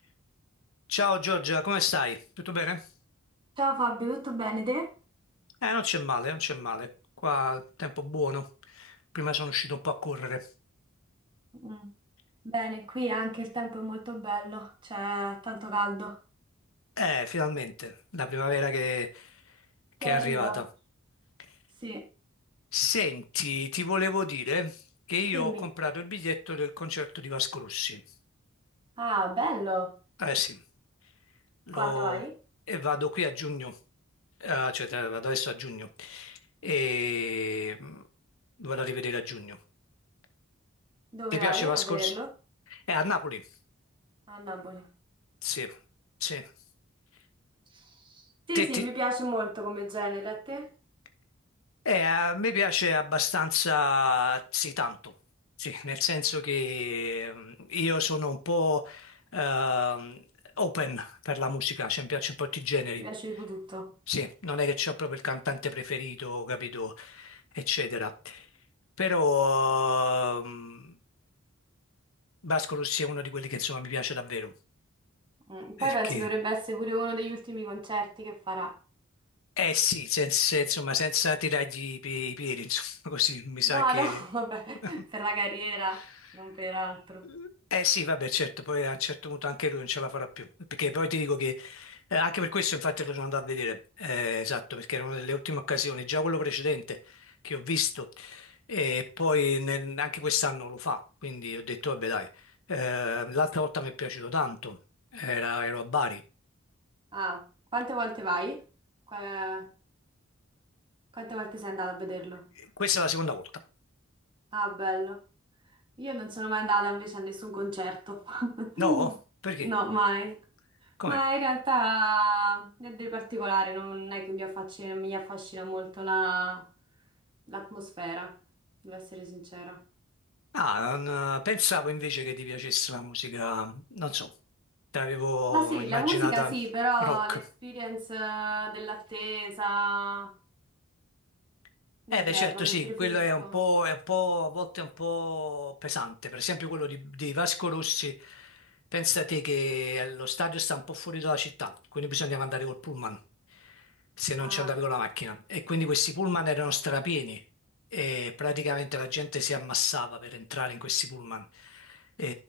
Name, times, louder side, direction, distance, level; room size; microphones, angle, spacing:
voice 1, 0.9-2.2 2.4-2.8 5.6-6.9 7.2-8.4 8.7-10.4 17.0-19.3 20.0-20.6 22.7-24.8 25.1-28.0 30.2-30.6 31.7-32.2 32.7-33.7 34.4-38.0 38.6-39.6 41.3-42.1 42.7-43.4 45.4-45.8 46.2-46.5 48.5-48.9 51.8-55.1 55.6-60.2 60.6-63.0 64.1-68.4 69.0-71.0 72.4-74.5 75.8-76.3 79.6-84.2 84.8-84.9 87.2-90.5 90.8-102.3 102.7-104.8 105.1-106.2 112.6-113.4 118.8-119.1 119.4-119.7 121.0-121.2 130.5-134.3 134.9-136.5 137.0-137.4 142.1-148.6 148.9-153.2 153.6-153.7 154.2-157.4 157.9-162.3, left 4 dB, 85° left, 1.1 m, -30 dB
voice 2, 3.6-4.9 11.5-11.9 12.4-16.2 20.0-20.6 21.8-22.0 25.3-25.7 29.0-29.9 31.7-32.3 41.1-42.3 44.3-44.9 48.5-50.7 63.0-63.9 75.5-78.8 83.7-86.0 86.3-87.2 107.1-108.6 109.1-109.7 111.1-112.5 114.5-115.2 116.0-119.1 119.6-120.4 121.1-126.7 127.5-128.3 128.8-129.8 135.5-140.3 142.1-143.6 154.4-154.7, right 2 dB, 25° right, 1.6 m, -31 dB
11.0 x 6.1 x 2.9 m
head